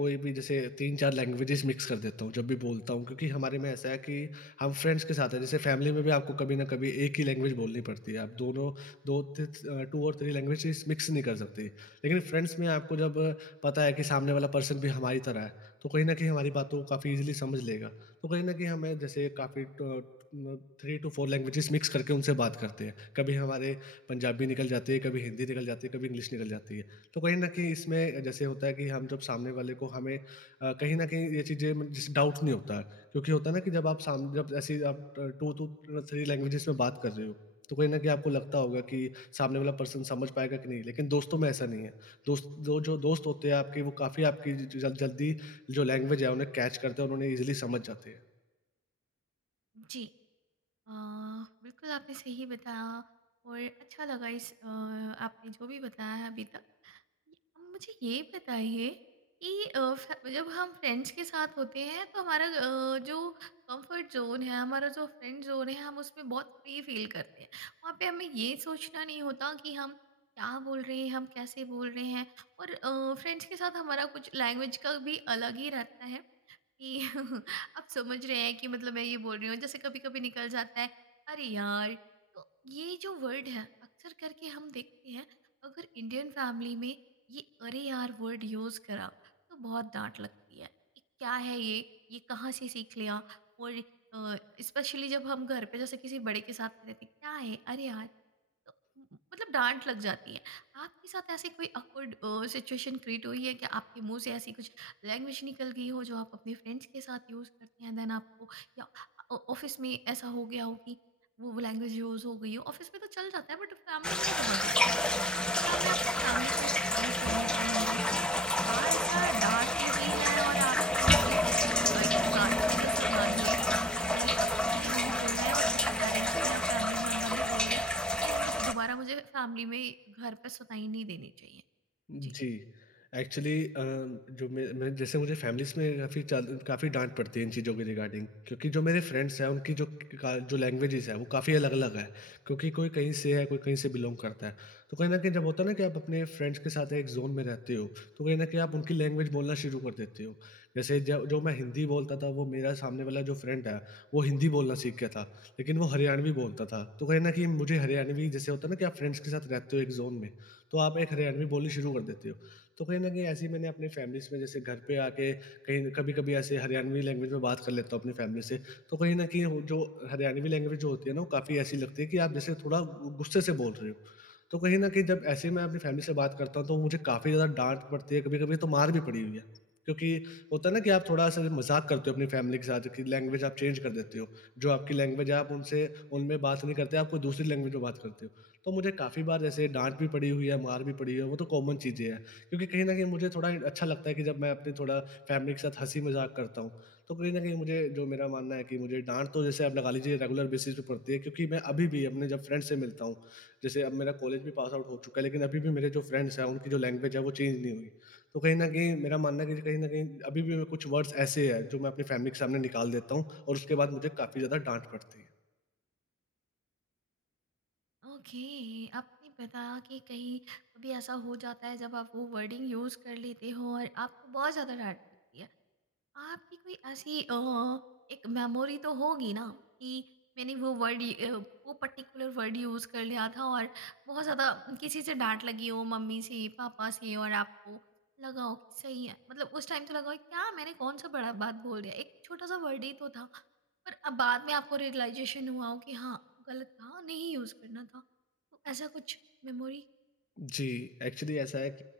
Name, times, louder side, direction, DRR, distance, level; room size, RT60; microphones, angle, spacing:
voice 1, 0.0-17.9 18.2-20.0 20.3-32.8 33.1-37.3 37.7-48.2 132.1-132.6 133.1-179.4 179.9-188.3 188.6-196.7 197.1-214.8 215.1-215.2 250.4-251.8, left 2 dB, 40° left, 15 dB, 1.1 m, -31 dB
voice 2, 49.8-50.1 50.9-53.0 53.4-56.5 56.8-57.0 57.6-59.0 59.4-70.0 70.4-72.3 72.6-76.2 76.8-80.9 81.3-82.0 82.3-83.7 84.0-85.3 85.6-87.0 87.3-89.1 89.5-90.7 91.2-93.8 94.1-97.0 97.2-98.1 99.0-99.1 99.3-107.5 107.8-111.0 111.4-118.0 118.6-123.6 124.0-127.9 128.2-131.6 132.2-132.3 218.0-225.0 225.3-225.5 226.1-226.4 226.6-227.8 228.1-230.0 230.4-237.8 238.2-243.4 243.9-246.2 246.5-248.0 248.6-249.2 249.4-249.8, right 5 dB, 90° right, 17 dB, 1.0 m, -36 dB
sound 1, 114.0-128.7, left 1 dB, 5° left, 0.9 m, -29 dB
26.5 x 24.0 x 8.9 m, 1.1 s
head